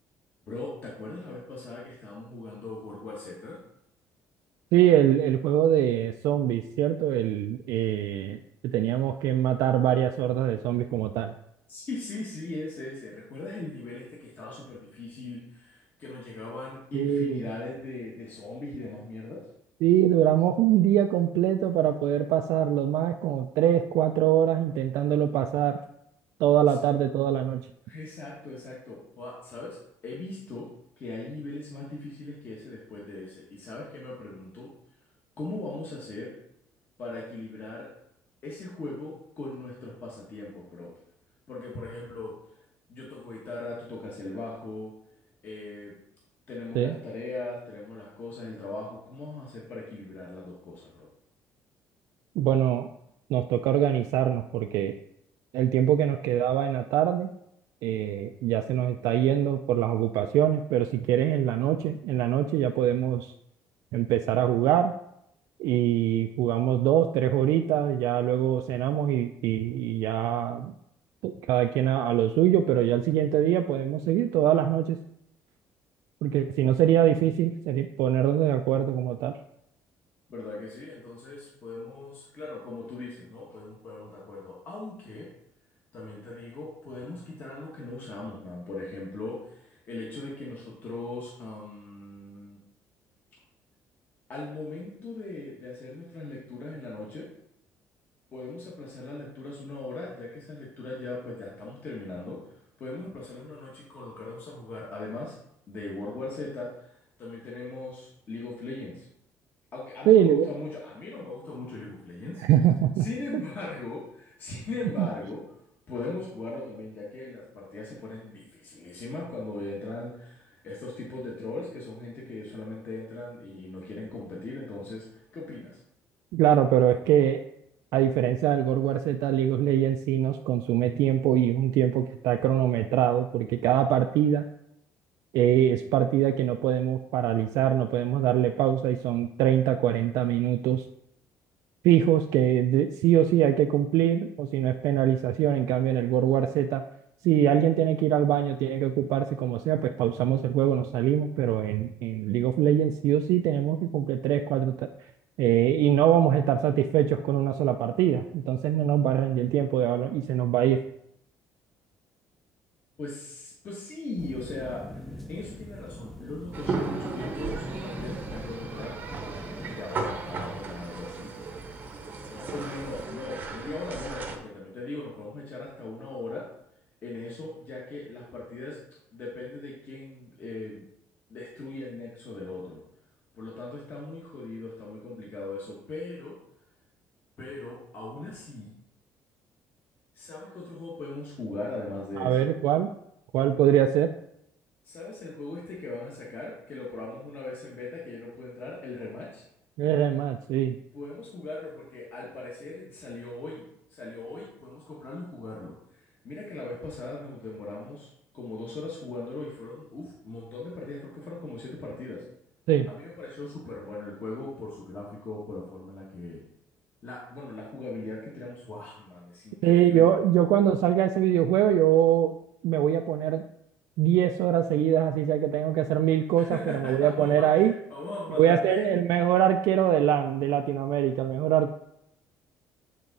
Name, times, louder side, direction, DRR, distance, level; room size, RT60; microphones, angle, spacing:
voice 1, 0.5-3.6 11.7-19.4 26.7-26.8 27.9-29.8 30.0-30.7 31.0-34.7 35.4-36.3 37.0-37.9 38.4-40.9 41.5-42.6 42.9-44.9 45.4-45.9 46.5-51.1 80.3-85.3 85.9-92.6 94.3-97.3 98.3-105.4 105.7-109.1 109.7-112.4 113.0-115.4 115.9-125.8 163.0-171.3 172.2-176.5 177.0-178.8 179.1-180.9 181.3-182.8 183.3-186.4 187.4-188.7 190.1-192.5 194.8-199.4 200.9-212.2 212.8-216.4 217.0-220.1 226.4-229.0, left 2 dB, 35° left, -4 dB, 1.3 m, -39 dB
voice 2, 4.7-8.4 8.7-11.3 16.9-17.4 19.8-25.8 26.4-27.6 46.7-46.9 52.4-52.9 53.3-54.9 55.5-57.3 57.8-63.3 63.9-64.9 65.6-70.7 71.2-75.0 76.2-79.3 110.1-110.5 112.4-113.1 115.0-115.1 126.3-127.4 127.9-134.5 135.3-140.8 141.8-146.8 147.2-154.7 155.4-160.8 192.2-192.9 193.3-194.1 199.8-200.8 212.7-212.9 219.6-222.3 222.6-223.4 224.0-227.7 228.4-231.7, right 11 dB, 80° right, 6 dB, 0.4 m, -23 dB
sound 1, 164.2-173.0, left 1 dB, ahead, 0.4 m, -43 dB
sound 2, 166.5-174.4, right 4 dB, 30° right, 0.8 m, -36 dB
8.7 x 3.5 x 4.0 m, 0.77 s
cardioid pair, 170°, 6 cm